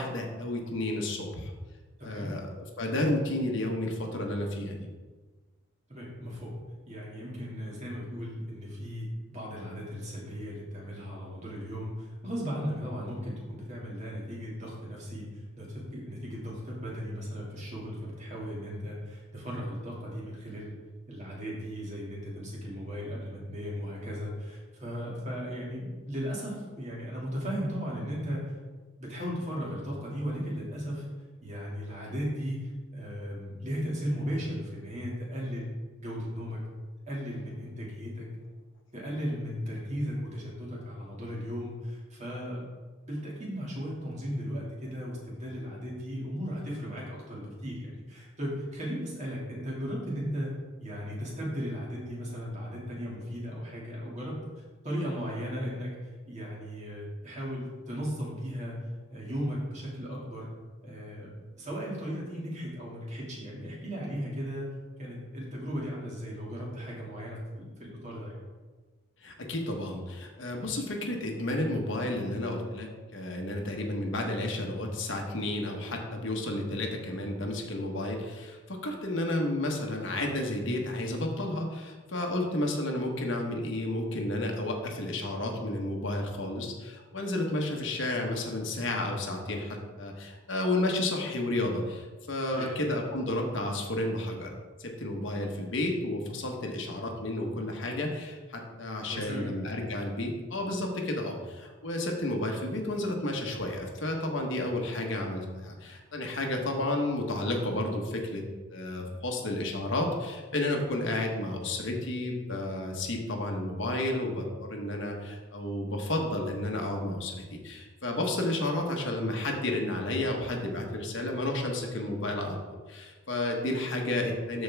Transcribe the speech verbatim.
واحدة أو اتنين الصبح. آآ فده روتيني اليومي الفترة اللي أنا فيها دي. تمام، مفهوم. يعني يمكن زي ما بتقول إن في بعض العادات السلبية اللي بتعملها على مدار اليوم غصب عنك طبعًا، ممكن تكون بتعمل ده نتيجة ضغط نفسي، نتيج نتيجة ضغط بدني مثلًا في الشغل، فبتحاول إن أنت تفرّغ الطاقة دي من خلال العادات دي، زي إن أنت تمسك الموبايل قبل ما تنام وهكذا. ف فيعني للأسف يعني أنا متفهم طبعًا إن أنت بتحاول تفرّغ الطاقة دي، ولكن للأسف يعني العادات دي آمم، ليها تأثير مباشر في إن هي تقلل جودة نومك، تقلل من إنتاجيتك، تقلل من تركيزك وتشتتك على مدار اليوم. فبالتأكيد مع شوية تنظيم للوقت كده واستبدال العادات دي، الأمور هتفرق معاك أكتر بكتير يعني. طيب خلّيني أسألك، أنت جرّبت إن أنت يعني تستبدل العادات دي مثلًا بعادات تانية مفيدة أو حاجة، أو جرّبت طريقة معيّنة إنك يعني تحاول تنظّم بيها يومك بشكل أكبر؟ آآ سواء الطريقة دي نجحت أو ما نجحتش، يعني احكِ لي عليها كده، كانت التجربة دي عاملة إزاي لو جرّبت حاجة معيّنة في ال في الإطار ده يعني؟ أكيد طبعًا. آآ بُص، فكرة إدمان الموبايل اللي أنا قُلت لك آه، إن أنا تقريبًا من بعد العشا لغاية الساعة اتنين أو حتى بيوصل لتلاتة كمان بامسك الموبايل. فكرت إن أنا مثلًا عادة زي ديّة عايز أبطّلها. فقُلت مثلًا ممكن أعمل إيه، ممكن إن أنا أوقّف الإشعارات من الموبايل خالص، وأنزل أتمشى في الشارع مثلًا ساعة أو ساعتين حتى. آآ والمشي صحّي ورياضة. تمام. فكده أكون ضربت عصفورين بحجر، سِبت الموبايل في البيت وفصلت الإشعارات منه وكل حاجة، حتى كويس عشان أوي. لمّا أرجع البيت آه بالضبط كده آه. وسِبت الموبايل في البيت وأنزل أتمشى شوية. فطبعًا دي أول حاجة عملتها. تاني حاجة طبعًا متعلقة برضه بفكرة آآ فصل الإشعارات، إن أنا باكون قاعد مع أسرتي، باسيب طبعًا الموبايل وباضطر إن أنا أو بافضّل إن أنا أقعد مع أسرتي. فبافصل الإشعارات عشان لمّا حد يرن عليَّ أو حد يبعت لي رسالة ما اروحش أمسك الموبايل على طول. فدي الحاجة التانية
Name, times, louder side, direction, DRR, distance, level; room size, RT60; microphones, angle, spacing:
voice 1, 0.0-1.5 2.0-4.9 69.2-94.5 94.8-108.4 108.7-124.6, left 1 dB, 60° left, 1 dB, 1.2 m, -32 dB
voice 2, 2.0-2.3 5.9-6.5 6.9-20.7 21.1-28.5 29.0-31.0 31.4-35.7 36.0-36.6 37.1-38.3 38.9-42.6 43.1-50.5 50.8-54.3 54.8-55.9 56.3-58.8 59.1-60.5 60.8-61.3 61.6-64.7 65.0-68.4 92.5-92.8 99.1-99.5, equal, 35° right, -4 dB, 2.3 m, -36 dB
13.0 x 4.7 x 3.5 m, 1.3 s
head